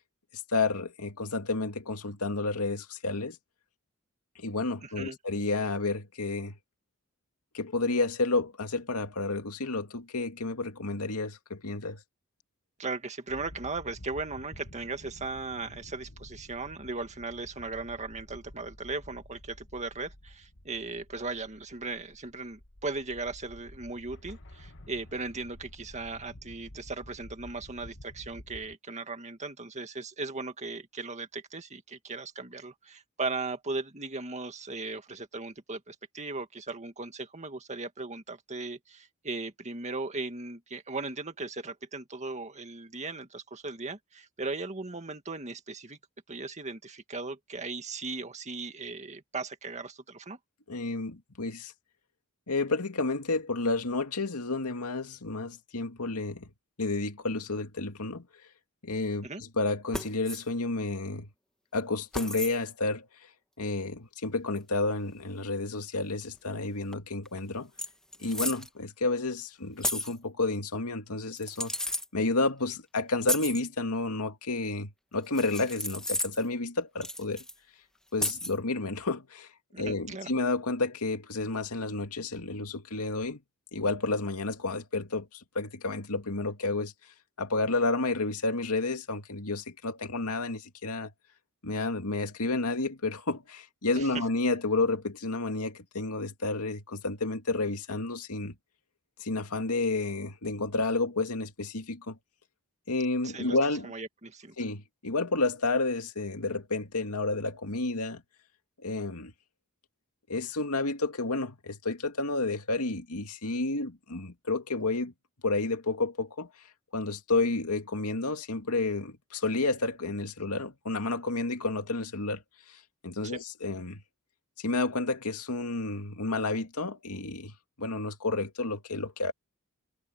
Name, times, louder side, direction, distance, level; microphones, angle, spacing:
voice 1, 0.5-3.4 4.4-6.6 7.5-12.0 50.7-51.7 52.5-56.5 56.8-58.2 58.8-61.3 61.7-63.0 63.6-67.7 68.2-71.7 72.1-77.4 78.1-79.5 79.8-83.4 83.7-86.9 87.4-91.1 91.6-98.6 99.2-102.2 102.9-103.9 104.6-108.2 108.8-109.3 110.3-115.1 115.4-116.5 116.9-122.4 122.7-124.0 124.6-129.3, left 3 dB, 85° left, 2.3 m, -31 dB
voice 2, 4.8-5.2 12.8-46.0 46.3-50.4 59.2-59.4 79.7-80.3 93.9-94.1 103.2-103.6 103.8-104.6 123.2-123.4, right 3 dB, 30° right, 2.0 m, -37 dB
sound 1, 13.3-28.7, left 1 dB, 55° left, 2.0 m, -50 dB
sound 2, 59.9-60.4 62.1-62.6 64.6-64.7 66.9-67.0 67.2-67.4 67.8-68.7 69.8-70.2 71.3-72.1 73.2-73.6 75.3-76.5 77.0-77.5 78.2-78.6, left 1 dB, 5° left, 1.7 m, -33 dB
head